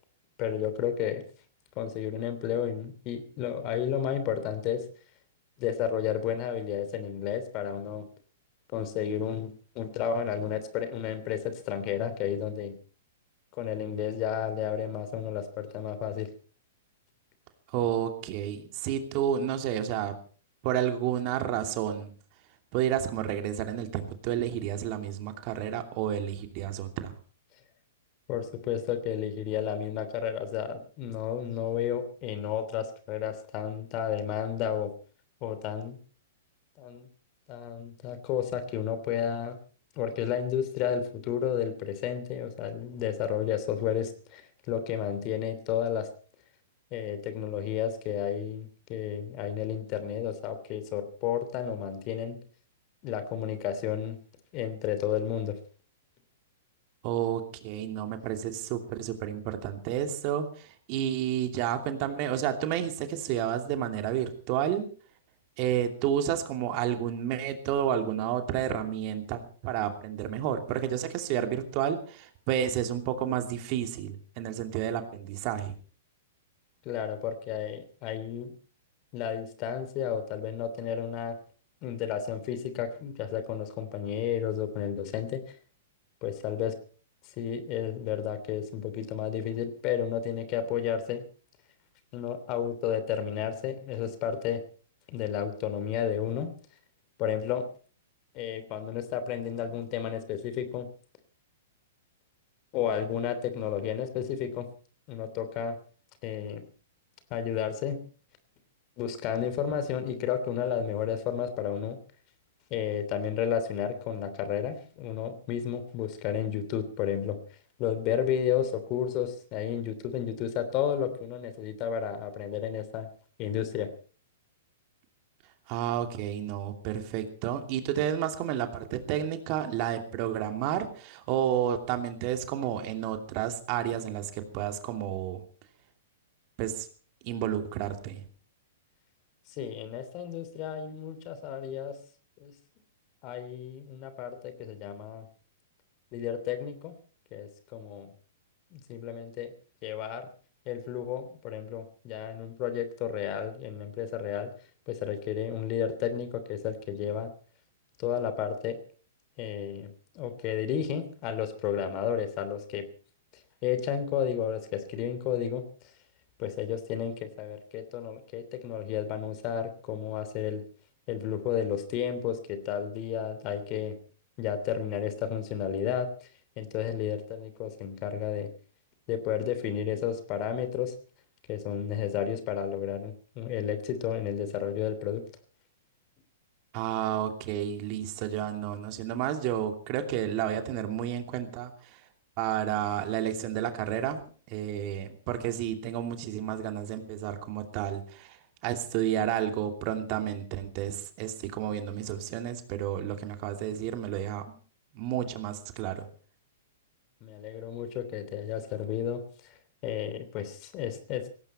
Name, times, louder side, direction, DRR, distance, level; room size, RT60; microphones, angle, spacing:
voice 1, 0.4-1.2 1.7-4.8 5.6-8.1 8.7-12.8 13.6-16.3 28.3-34.9 35.4-36.0 36.8-37.1 37.5-39.6 40.0-46.1 46.9-52.4 53.0-54.2 54.5-55.6 76.8-78.5 79.1-81.4 81.8-85.4 86.2-86.7 87.4-91.2 92.1-94.6 95.1-96.5 97.2-97.7 98.3-100.9 102.7-104.7 105.1-105.8 106.2-106.7 107.3-108.0 109.0-112.0 112.7-117.4 117.8-123.1 123.4-123.9 139.5-142.0 142.4-142.5 143.2-145.3 146.1-146.9 147.3-148.1 148.7-149.5 149.8-150.3 150.7-154.5 154.9-157.3 158.0-158.8 159.4-162.9 163.6-165.6 166.4-170.6 171.1-174.0 174.4-176.1 176.6-178.5 179.1-180.9 181.5-185.2 207.2-209.6 209.8-211.3, left 9 dB, 40° left, 11 dB, 3.1 m, -32 dB
voice 2, 17.7-20.1 20.6-22.1 22.7-27.1 57.0-64.8 65.6-75.7 125.7-135.4 136.6-136.9 137.2-138.2 186.7-192.0 192.4-194.2 194.5-198.4 198.6-204.6 204.9-206.1, right 10 dB, 45° right, 6 dB, 2.8 m, -31 dB
18.0 x 16.5 x 4.4 m, 0.42 s
hypercardioid pair, 115°, 0 cm